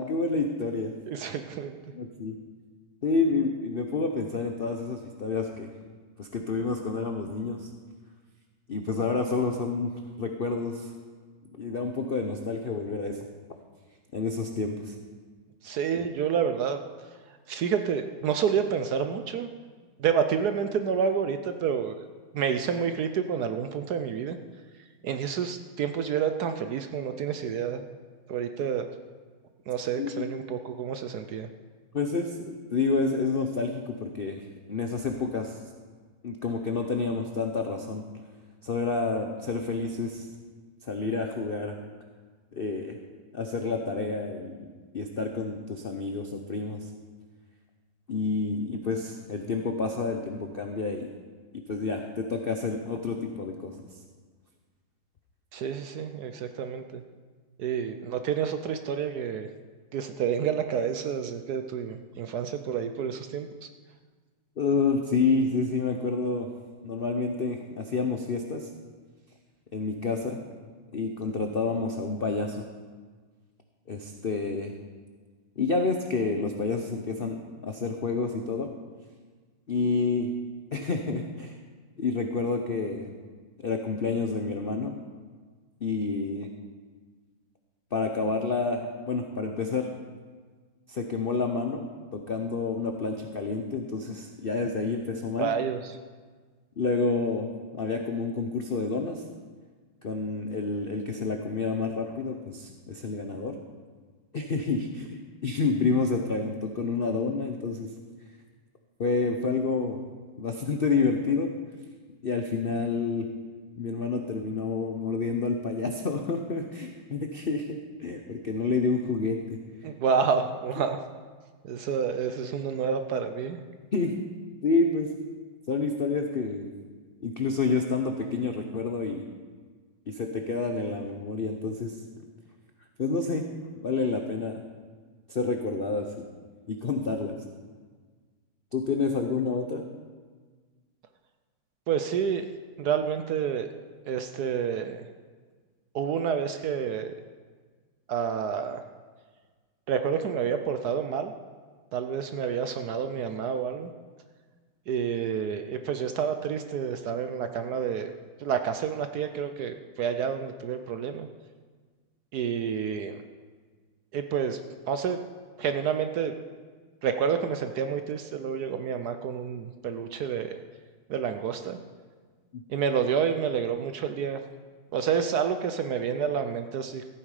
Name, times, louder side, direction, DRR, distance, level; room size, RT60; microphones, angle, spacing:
voice 1, 0.0-0.9 1.9-2.4 3.0-5.7 6.2-7.7 8.7-9.9 10.2-10.9 11.6-13.2 14.1-14.9 30.0-30.3 31.9-34.4 34.7-35.6 36.2-38.0 38.6-40.3 40.8-41.8 42.5-43.0 43.3-44.7 44.9-46.9 48.1-51.1 51.7-53.7 64.6-66.5 66.8-68.7 69.7-70.4 70.9-72.6 73.9-74.7 75.6-78.7 79.7-80.3 80.7-81.5 82.0-83.1 83.6-84.9 85.8-86.5 87.9-88.8 89.1-89.9 90.9-91.8 92.1-95.5 96.8-99.2 100.0-103.5 104.3-107.9 109.0-110.0 110.4-111.5 112.2-113.2 113.8-119.4 123.9-124.1 124.6-125.1 125.7-126.7 127.2-129.3 130.1-132.0 133.0-133.4 133.8-134.6 135.3-136.2 136.7-137.3 138.7-139.8 172.5-172.6, left 4 dB, 75° left, 4 dB, 0.5 m, -29 dB
voice 2, 1.1-1.8 15.6-16.8 17.5-19.5 20.0-21.9 22.3-24.4 25.0-27.8 28.3-28.9 29.7-31.5 55.5-57.0 57.6-59.5 59.9-63.5 95.4-96.0 119.8-121.0 121.6-123.6 141.9-142.5 142.8-143.7 144.1-145.0 145.9-147.1 148.1-148.8 149.9-151.3 151.9-153.9 154.9-158.1 158.4-161.3 162.3-163.2 164.1-164.6 164.9-165.2 165.6-166.3 167.0-170.5 171.1-171.8 172.7-174.4 174.9-177.1, right 7 dB, 70° right, 8 dB, 1.0 m, -29 dB
15.0 x 9.0 x 4.9 m, 1.5 s
omnidirectional pair, 2.2 m